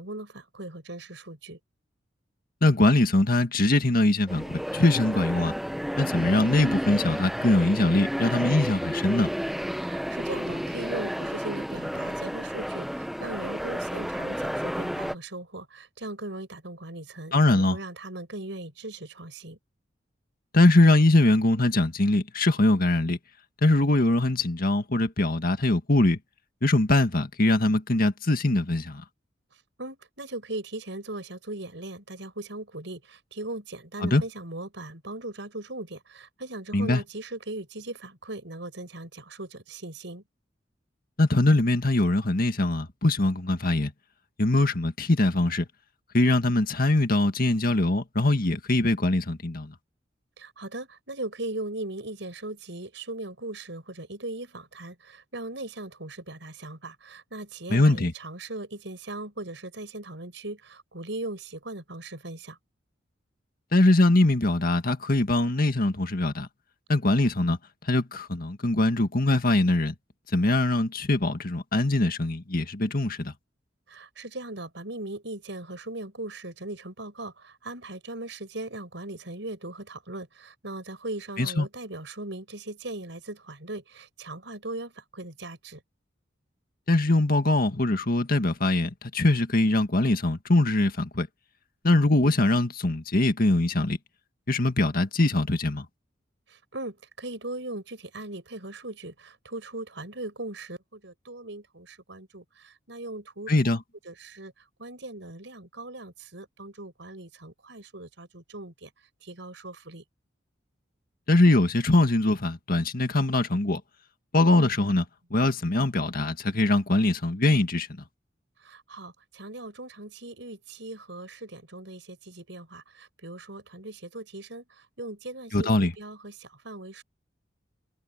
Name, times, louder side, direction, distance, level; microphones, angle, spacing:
voice 1, 0.0-1.6 9.8-19.6 29.8-40.2 50.4-62.6 73.9-85.8 96.5-103.5 104.0-108.9 109.2-110.0 118.6-127.0, right 2 dB, 70° right, 7.5 m, -39 dB
voice 2, 2.6-5.5 6.0-9.3 17.3-17.8 20.5-23.2 23.6-26.2 26.6-29.0 34.0-34.2 36.7-37.0 41.2-43.9 44.4-45.7 46.1-49.7 57.7-58.1 63.7-66.5 66.9-67.6 67.9-69.9 70.3-73.3 81.4-81.7 86.9-91.3 91.8-94.0 94.5-95.9 103.5-103.8 111.3-113.8 114.3-115.1 115.3-117.9 125.5-125.9, left 2 dB, 55° left, 1.8 m, -22 dB
sound 1, 4.3-15.2, equal, ahead, 1.0 m, -31 dB
head